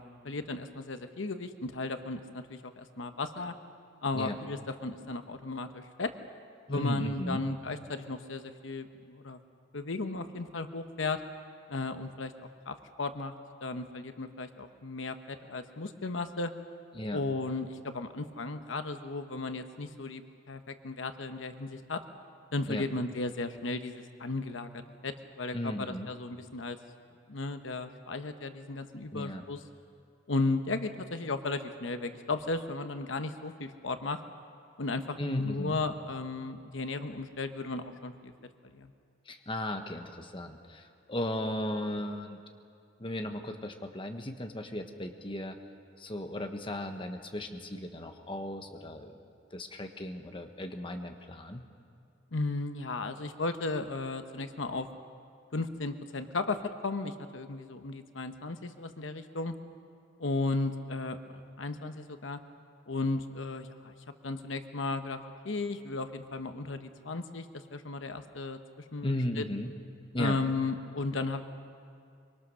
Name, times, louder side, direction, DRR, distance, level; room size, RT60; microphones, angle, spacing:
voice 1, 0.0-3.5 4.0-6.1 6.7-9.4 9.7-11.2 11.7-13.3 13.6-16.5 17.1-22.0 22.5-26.8 27.3-29.6 30.3-34.2 34.8-38.3 38.7-38.9 52.3-54.9 55.5-59.5 60.2-62.4 62.9-64.0 64.2-65.2 65.4-67.5 67.7-68.6 68.9-69.4 70.2-71.4, left 3 dB, 90° left, 8 dB, 1.1 m, -35 dB
voice 2, 6.7-7.5 16.9-17.2 22.7-22.8 25.5-26.1 29.1-29.4 35.2-35.8 39.3-42.4 43.0-45.6 46.0-49.1 49.5-51.6 69.0-69.7 70.1-70.4, left 1 dB, 25° left, 5 dB, 1.2 m, -36 dB
24.0 x 23.5 x 6.4 m, 2.3 s
head